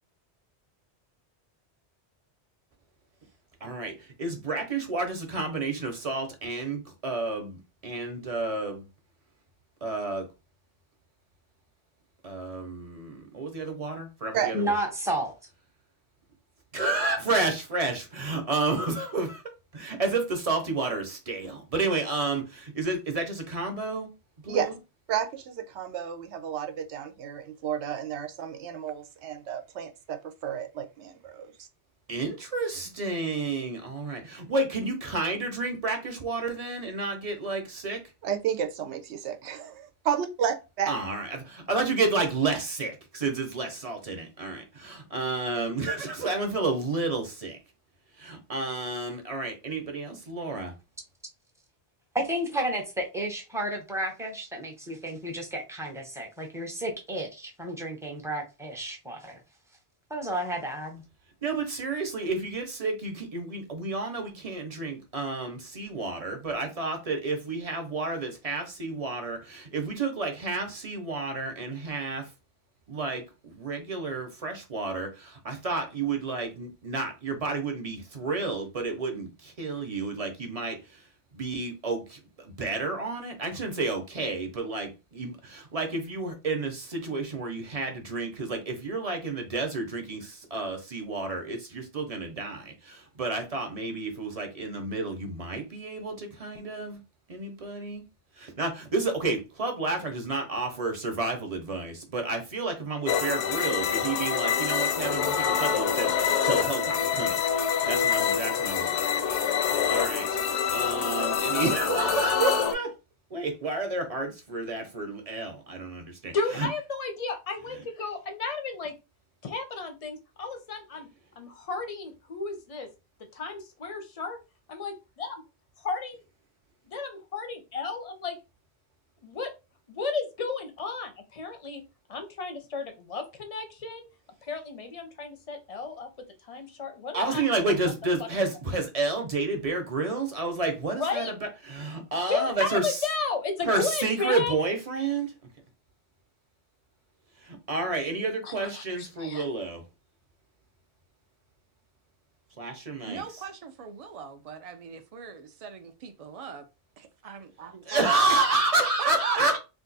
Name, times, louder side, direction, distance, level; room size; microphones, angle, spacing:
voice 1, 3.6-8.9 9.8-10.3 12.2-14.7 16.7-19.4 19.7-24.1 24.4-24.7 32.1-38.0 40.9-47.6 48.2-50.7 61.4-72.3 72.9-81.0 81.3-97.0 97.3-98.0 98.4-109.4 109.6-110.4 110.7-112.9 113.3-116.7 137.1-143.0 143.7-145.3 147.4-149.8 152.6-153.2 157.9-159.6, right 3 dB, 40° right, 0.7 m, -30 dB
voice 2, 14.5-15.4 52.1-59.4 60.1-61.0, right 1 dB, 5° right, 0.6 m, -32 dB
voice 3, 25.1-31.7 38.2-41.0, right 8 dB, 85° right, 0.9 m, -31 dB
sound 1, 103.1-112.7, left 7 dB, 85° left, 0.9 m, -26 dB
voice 4, 116.3-118.9 119.4-121.1 121.4-122.9 123.4-124.4 124.7-125.4 125.8-126.1 126.9-128.4 129.2-129.5 129.9-131.8 132.1-134.1 134.4-136.1 136.4-137.8 141.0-141.3 142.3-144.6 148.4-149.4, left 4 dB, 40° left, 0.6 m, -33 dB
voice 5, 153.0-156.7 157.0-158.4 158.8-159.6, right 7 dB, 60° right, 0.3 m, -39 dB
2.6 x 2.4 x 3.9 m
omnidirectional pair, 1.1 m